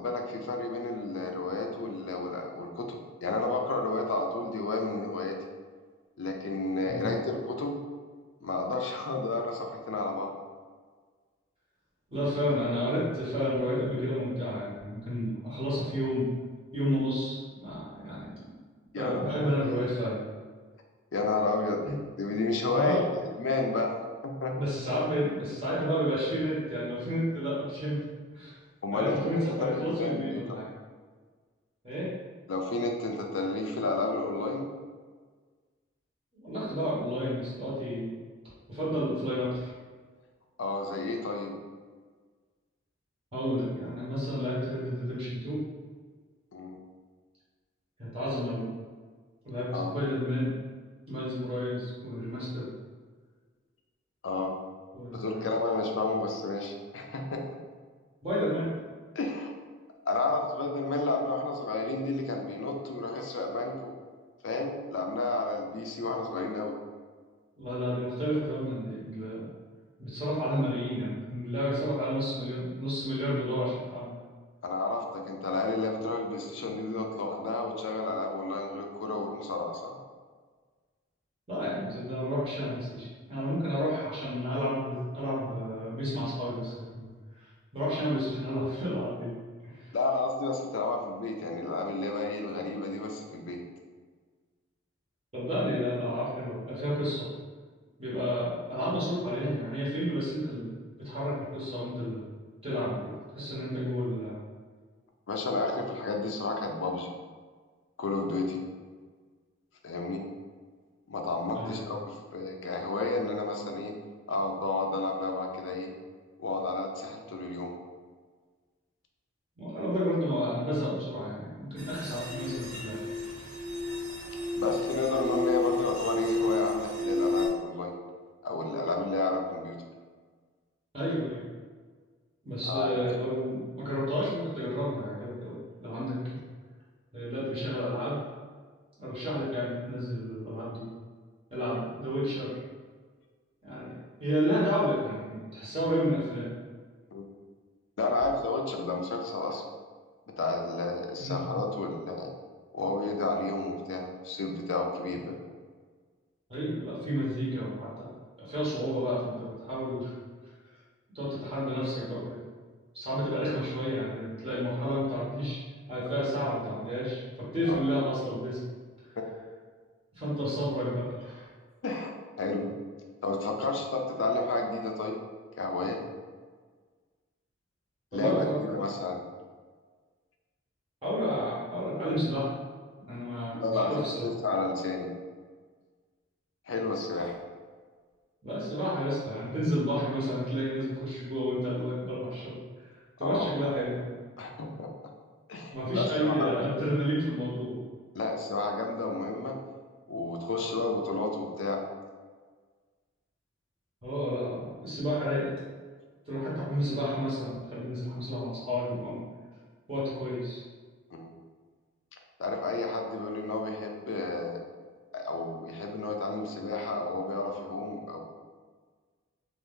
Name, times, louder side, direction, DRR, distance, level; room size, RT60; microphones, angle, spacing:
voice 1, 0.0-5.4 6.2-7.8 8.4-10.3 18.9-19.5 19.8-19.9 21.1-21.8 22.2-23.0 23.4-24.6 28.8-30.6 32.5-34.7 40.6-41.5 46.5-46.8 49.7-49.9 54.2-54.5 55.1-57.4 59.2-59.5 60.1-63.9 64.4-66.8 74.6-80.0 89.9-93.6 105.3-107.1 108.0-108.6 109.8-110.3 111.1-113.9 114.3-115.9 116.4-117.7 124.6-127.9 128.4-129.8 132.6-133.0 147.1-147.2 148.0-149.6 150.4-152.3 152.7-155.3 166.0-166.1 167.6-167.8 171.8-172.7 173.2-175.2 175.6-176.0 178.1-179.2 183.5-185.1 186.7-187.3 193.2-193.5 194.4-194.9 195.5-196.9 198.1-199.5 200.1-201.8 211.1-211.4 212.4-214.6 215.1-218.2, left 3 dB, 80° left, 3 dB, 0.5 m, -31 dB
voice 2, 12.1-16.2 16.7-18.6 19.0-20.2 21.8-21.9 22.7-23.0 24.5-28.0 28.3-28.5 28.9-30.7 31.8-32.1 36.3-38.1 38.7-39.7 43.3-45.6 48.0-48.6 49.4-50.5 51.1-52.7 54.9-55.5 58.2-58.7 67.6-69.5 70.0-74.1 81.5-87.1 87.7-89.3 89.6-90.0 95.3-97.3 98.0-100.7 101.0-102.2 102.6-104.3 111.5-111.8 119.6-123.0 130.9-131.4 132.4-136.4 137.1-138.2 139.0-140.9 141.5-142.6 143.6-143.9 144.2-146.5 151.2-151.4 156.5-158.1 158.4-160.1 161.1-162.4 162.9-165.6 165.9-167.2 167.5-168.6 170.2-171.5 178.1-178.5 181.0-182.5 183.1-184.3 188.4-192.5 193.2-194.1 195.7-197.8 204.0-205.5 206.3-209.2 209.9-210.6, equal, 30° right, -9 dB, 1.1 m, -31 dB
sound 1, 121.8-127.5, left 2 dB, 75° right, 1.0 m, -32 dB
2.6 x 2.6 x 3.6 m, 1.5 s
head